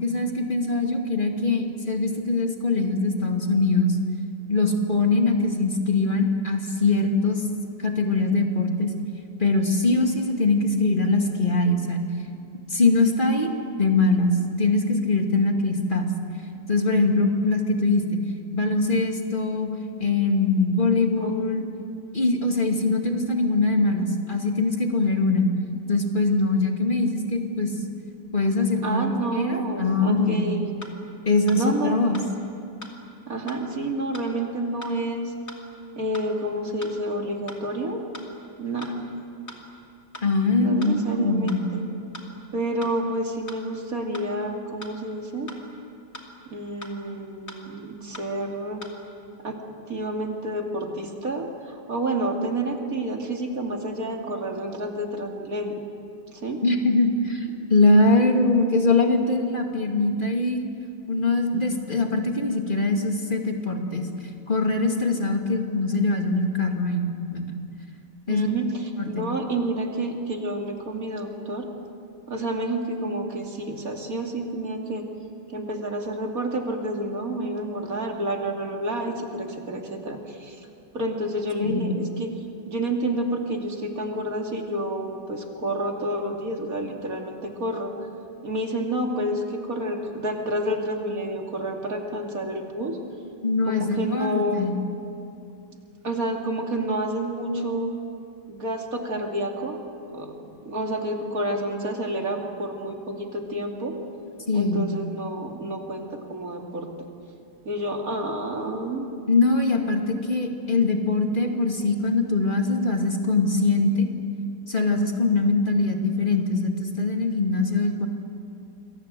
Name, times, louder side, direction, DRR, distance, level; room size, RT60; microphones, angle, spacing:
voice 1, 0.0-4.0 4.5-7.4 7.8-8.9 9.4-12.0 12.7-13.5 13.8-14.3 14.6-16.1 16.7-18.2 18.5-19.7 20.0-21.7 22.1-25.5 25.9-27.7 28.3-29.0 29.3-30.6 31.3-32.2 40.2-41.7 56.6-60.7 61.1-64.1 64.5-67.5 68.3-68.5 69.0-69.2 81.6-82.0 93.4-94.8 104.5-104.8 109.3-114.1 114.7-118.1, left 3 dB, 25° left, 3 dB, 2.4 m, -22 dB
voice 2, 21.2-21.7 28.8-30.7 31.5-32.2 33.3-35.3 36.0-38.0 38.6-39.1 40.6-41.8 42.5-45.5 46.4-48.8 49.4-49.6 49.9-55.8 56.3-56.6 68.3-71.7 72.3-75.1 75.5-80.7 80.9-82.3 82.7-87.9 88.4-93.0 93.7-94.8 96.0-97.9 98.5-99.8 100.1-100.3 100.6-103.9 104.5-106.9 107.6-109.1, right 1 dB, 50° right, 1 dB, 3.1 m, -29 dB
sound 1, 30.2-30.3 30.8-30.9 31.5-31.6 32.1-32.3 32.8-32.9 33.5-33.6 34.1-34.3 34.8-34.9 35.5-35.6 36.1-36.3 36.8-36.9 37.5-37.6 38.1-38.3 38.8-38.9 39.5-39.6 40.1-40.3 40.8-40.9 41.5-41.6 42.1-42.3 42.8-42.9 43.5-43.6 44.1-44.3 44.8-44.9 45.5-45.6 46.1-46.3 46.8-46.9 47.5-47.6 48.1-48.3 48.8-48.9, left 1 dB, 50° left, 3.0 m, -41 dB
28.5 x 22.5 x 7.6 m, 2.5 s
omnidirectional pair, 1.9 m